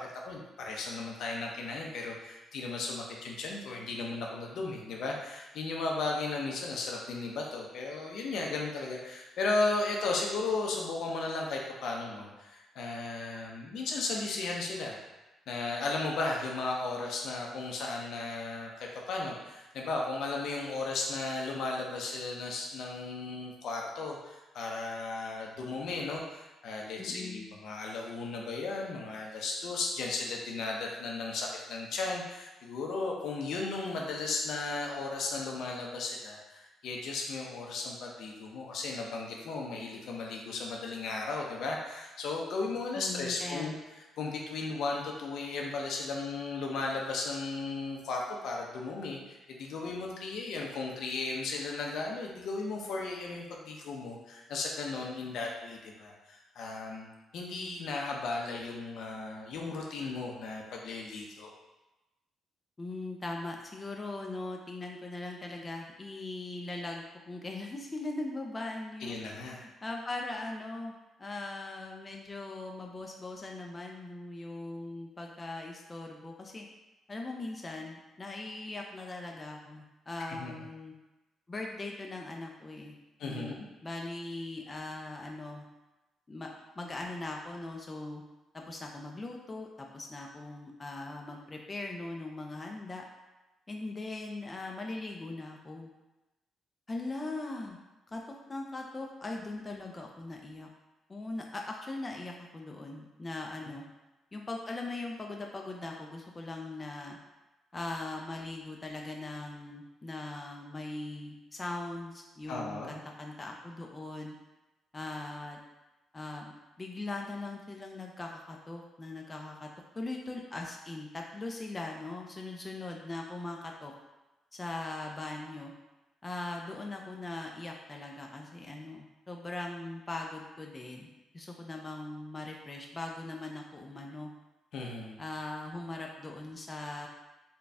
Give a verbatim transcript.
bakit ako, parehas lang naman tayo ng kinain pero di naman sumakit yung tiyan ko, hindi naman ako nadumi, di ba? Yun yung mga bagay na minsan nasarap din ni Bato. Pero yun nga, ganun talaga. Pero ito, siguro subukan mo na lang kahit paano, no? Ah, minsan salisihan sila. Na alam mo ba yung mga oras na kung saan na kahit paano, di ba? Kung alam mo yung oras na lumalabas sila ng, ng kwarto para dumumi, no? Ah, let's Mm. say, mga alauna ba yan, mga alas dos, dyan sila dinadatnan ng sakit ng tiyan. Siguro, kung yun nung madalas na oras na lumalabas sila, i-adjust mo yung oras ng pagligo mo. Kasi nabanggit mo, mahilig ka maligo sa madaling araw, di ba? So, gawin mo na Hmm, stress kaya kung kung between one to two a m pala silang lumalabas ng kwarto para dumumi, edi gawin mo three a m. Kung three a m sila nag-ano, edi gawin mo four a m yung pagliko mo. Na sa ganon, in that way, di ba? Um, hindi naabala yung, ah, yung routine mo na pagliligo. Hmm, tama. Siguro 'no, tingnan ko na lang talaga, ilalag ko kung kailan sila nagbabanyo. Iyon na nga. Ah, para ano, ah, medyo mabawas-bawasan naman 'no, yung pagkaistorbo. Kasi alam mo minsan, naiiyak na talaga ako. Um, birthday 'to ng anak ko, eh. Mhm. Bale, ah, ano Ma mag-aano na ako 'no, so tapos na ako magluto, tapos na akong, ah, mag-prepare 'no, nung mga handa and then, ah, maliligo na ako. Hala, katok ng katok, ay dun talaga ako naiyak. Oo, na a actually naiyak ako doon na ano, yung 'pag alam mo yung pagod na pagod na ako gusto ko lang na, ah, maligo talaga ng ng may sounds, yung Oo. kanta-kanta ako doon at, ah, bigla na lang silang nagkakakatok na nagkakakatok, tuloy-tul as in tatlo sila 'no, sunod-sunod na kumakatok sa banyo. Ah, doon ako naiyak talaga kasi ano, sobrang pagod ko din. Gusto ko namang ma-refresh bago naman ako umano, Mhm. ah, humarap doon sa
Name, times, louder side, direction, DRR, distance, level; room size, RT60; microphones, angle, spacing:
voice 1, 0.0-15.0 15.5-43.8 44.2-61.5 69.0-69.6 80.4-80.5 83.2-83.5 112.5-113.0 134.7-135.2, left 3 dB, 75° left, 0 dB, 0.7 m, -35 dB
voice 2, 27.0-27.4 42.9-43.8 62.8-69.2 69.6-70.9 71.2-76.7 77.1-80.9 81.5-83.6 83.8-85.7 86.3-86.5 86.8-88.2 88.5-93.0 93.7-95.9 96.9-97.8 98.1-98.2 98.5-100.7 101.1-103.9 104.3-107.2 107.7-114.3 114.9-115.6 116.1-116.5 116.8-119.7 120.0-123.9 124.5-125.7 126.2-134.3 135.2-137.1, left 2 dB, 25° left, 1 dB, 0.4 m, -40 dB
4.1 x 2.3 x 3.4 m, 1.1 s
cardioid pair, 90°, 0 cm